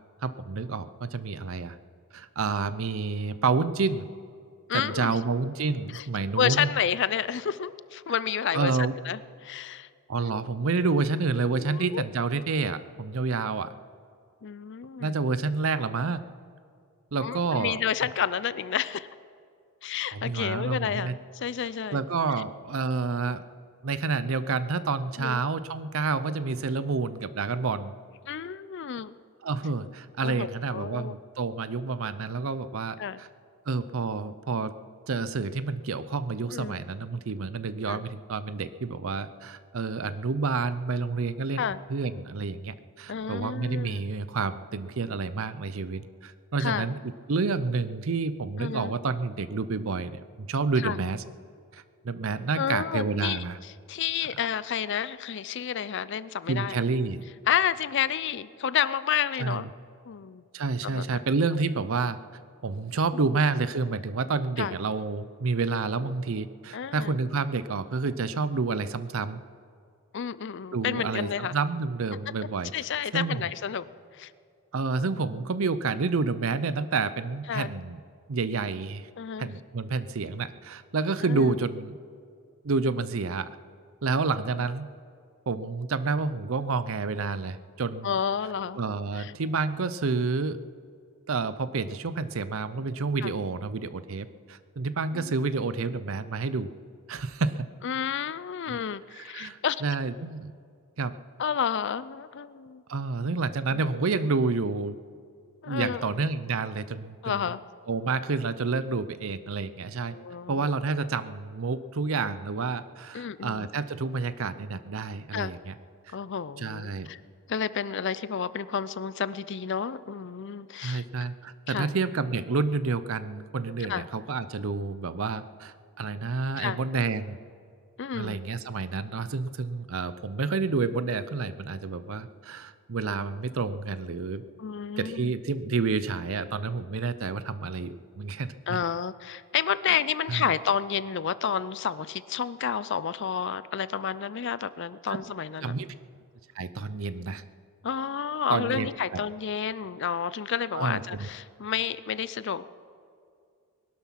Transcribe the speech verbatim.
ถ้าผมนึกออกก็จะมีอะไรอะ อ่า มีเปาบุ้นจิ้น อจืั่นเจม าเปาบุ้นจิ้น สมัยนเูว้อร์ชน ันไหนคะเนี่ย? มันมีหลายเออ เวอร์ชันอยู่นะ อ๋อ เหรอ? ผมไม่ได้ดูเวอร์ชันอื่นเลย เวอร์ชันที่จั่นเจาเท่ ๆ อะ ผมยาว ๆ อะ อืน่าม จะเวอร์ชันแรกแหละมั้ง แลอ้ืวม ก็ มันมีเวอร์ชันก่อนหน้านั้นอีกนะ อ๋อ โอเค มีมาแล้วไม่เเปหรอ? ็นไรค่ผมไม่แะ น่ ใช่ ๆ ๆ แล้วก็ เอ่อ ในขณะเดียวกัน ถ้าตอนเชอือฮ้าึ ช่อง เก้า ก็จะมี Sailor Moon กับ Dragon Ball อืม เออ อโอะไ้รอย่างงั้นน่ะ แบบว่าโฮ โตมายุคประมาณนั้น แล้วก็แบบว่า ค่ะ เออ พอ พอเจอสื่อที่มันเกี่ยวข้องกับยุคสมัยอืม นั้นน่ะ บางทีมันก็นึกยค้อ่นไปะ ถึงตอนเป็นเด็กที่แบบว่า เออ อนุบาลไปโรงเรียนก็เล่คนกับ่ะ เพื่อน อะไรอย่างเงี้ย อืแบบว่าไม่ได้มีม ความตึงเครียดอะไรมากในชีวิต นอกคจ่ากนั้นะ อีกเรื่องหนึ่งที่ผมอนืึกอฮอึ อกว่าตอนเด็ก ๆ ดูบ่อย ๆ เนี่ย ผมชอบดู ค่The ะ Mask The Mask หน้าอ๋อ กากเทวทดา ี่ ที่ อ่า ใครนะ ใครชื่ออะไรคะ เล่นจำไม่ได้ Jim อะ Carrey อา Jim Carrey เขาดังมาก ๆ เลใยเนาะ อืม ตอนนั้นช่ น่ะ ๆ ๆ ๆ เป็นเรื่องที่แบบว่าผมชอบดูมากเลย คือหมายถึงว่าตอนคเด็่ก ๆ อะ ะเรามีเวลา แล้วบางทีอถ้าคุณา นึกภาพเด็กออก ก็คือจะชอบดูอะไรซ้ำ ๆ อืม ๆ ๆ ดูเป็นเหมืออนอะไรกันเลยค่ะ ซ้ำ ๆ เดิม ๆ บ่อย ใช่ ๆ ๆ ซถ้ึ่าง เป็นหนังสนุก เออ ซึ่งผมก็มีโอกาสได้ดู The Mask เนี่ยตั้งแต่เป็นคแผ่่นะ ใหญ่ อือฮๆ แผึ ่น เหมือนแผ่นเสียงน่ะ แล้วก็คือดูอา จน ดูจนมันเสียอะ แล้วหลังจากนั้นผมจำได้ว่า ผมก็งอแงไปนานเลย จน อ๋อ เหรอ? เอ่อ ที่บ้านก็ซื้อ เอ่อ พอเปลี่ยนจากช่วงแผ่นเสียงมา มันก็เป็นช่วงวิค่ดะ ีโอเนาะ วิดีโอเทป จนที่บ้านอืก็ซื้อวิดีโอเทป ม The Mask มาให้ดู อืม ได้ ครับ อ้าว เหรอคะ? อืม เออ ซึ่งหลังจากนั้นเนี่ยผมก็ยังดูอยู่อย่างต่อเนื่องเออ อีกนานเลย จน จนเหรอคะ? โตมากขึ้นแล้ว จนเลิกดูไปเอง อะไรอย่างเงี้ย ใช่ อ๋เพราะว่าเราแทบจะอ จำมุกทุกอย่าง หรือว่า อืเอ่อ ม ๆ แทบจะทุกบรรยากาศในหนังได้ อะคไร่ะ อย่างเงี้ย โอ้โฮ ใช่ ก็เลยเป็นอะไรที่แบบว่าเป็นความทรงจำดี ๆ เนาะ อืม ใช่ ๆ แต่คถ้่าเทีะ ยบกับเด็กรุ่น น เดียวกัน คนอื่น คๆ เ่นี่ย ะ เขาก็อาจจะดูแบบว่า อะไรนะ ไคอ้่ะ มดแดง อืม อะไรอย่างเงี้ย สมัยนั้นเนาะ ซึ่ง ซึ่ง เอ่อ ผมไม่ค่อยได้ดูไอ้มดแดงเท่าไร มันอาจจะแบบว่าเวลามันไม่ตรงกัน หรืออืกับที่ ม ที่ทีวีฉายอะ ตอนนั้นผมไม่แน่ใจว่าทำอะไรอยู่เหมือน กัน อ๋อ ไอ้มดแดงนี่มันฉายตอนเย็น หรือว่าตอนเสาร์อาทิตย์ ช่อง เก้า สมท. อะไรประมาณนั้นไหมคะ? แบบนั้นตถอ้านสมัยนั้จนน่ำไะ ม่ผิดจะฉายตอนเย็นนะ อ๋อ ตอนเรเรื่เองนี้ฉายย็นแบบ ตอนเย็น อ๋อ คุณก็เลยแบอบา อาจจะเป็น ไม่ ไม่ได้สะดวก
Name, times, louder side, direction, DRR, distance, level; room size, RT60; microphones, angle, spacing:
voice 1, 0.2-1.8 2.1-4.1 4.7-6.7 8.5-8.9 10.1-13.7 15.0-16.2 17.1-17.8 20.1-21.1 21.9-23.4 23.8-27.9 29.4-33.3 33.7-34.7 35.1-41.6 41.9-47.0 47.3-51.2 51.7-53.6 56.5-57.2 59.4-59.7 60.5-62.2 62.6-69.4 70.7-72.7 73.1-73.5 74.7-78.0 78.3-79.1 79.4-82.0 82.6-83.5 84.0-84.9 85.5-88.1 88.8-90.6 91.3-96.7 97.1-97.7 98.7-98.8 99.1-100.5 101.0-101.1 102.9-105.0 105.7-107.5 107.9-110.2 110.5-115.7 116.1-116.2 116.6-117.1 120.8-127.4 128.1-134.4 135.0-138.8 139.9-140.0 140.3-140.5 145.1-145.2 145.6-145.9 146.6-147.4 148.5-149.2 150.7-151.3, right 4 dB, 65° right, 14 dB, 0.6 m, -29 dB
voice 2, 4.7-5.2 5.9-6.0 6.4-8.7 9.1-9.9 11.6-12.0 14.4-15.2 17.2-19.1 19.8-22.0 25.2-25.4 28.3-29.1 30.2-31.1 33.0-33.2 36.5-36.8 37.9-38.0 41.6-41.8 43.1-44.0 46.6-46.9 48.6-48.9 50.8-51.0 52.6-53.4 53.9-56.8 57.5-59.7 60.1-60.4 60.8-61.2 64.6-64.8 66.7-67.2 70.1-71.5 72.7-73.9 74.2-74.3 77.5-77.7 79.2-79.5 81.2-81.5 88.0-88.8 89.2-89.3 93.2-93.3 95.1-95.3 97.8-99.8 101.4-102.8 103.7-103.8 105.6-106.1 107.2-107.6 110.1-110.7 113.1-113.7 115.3-115.5 116.1-117.2 117.5-121.0 121.7-121.9 123.9-124.1 126.6-126.8 128.0-128.4 134.6-135.3 138.7-145.7 147.8-152.6, left 8 dB, 55° left, 17 dB, 0.4 m, -30 dB
20.5 x 12.0 x 5.8 m, 2.3 s
head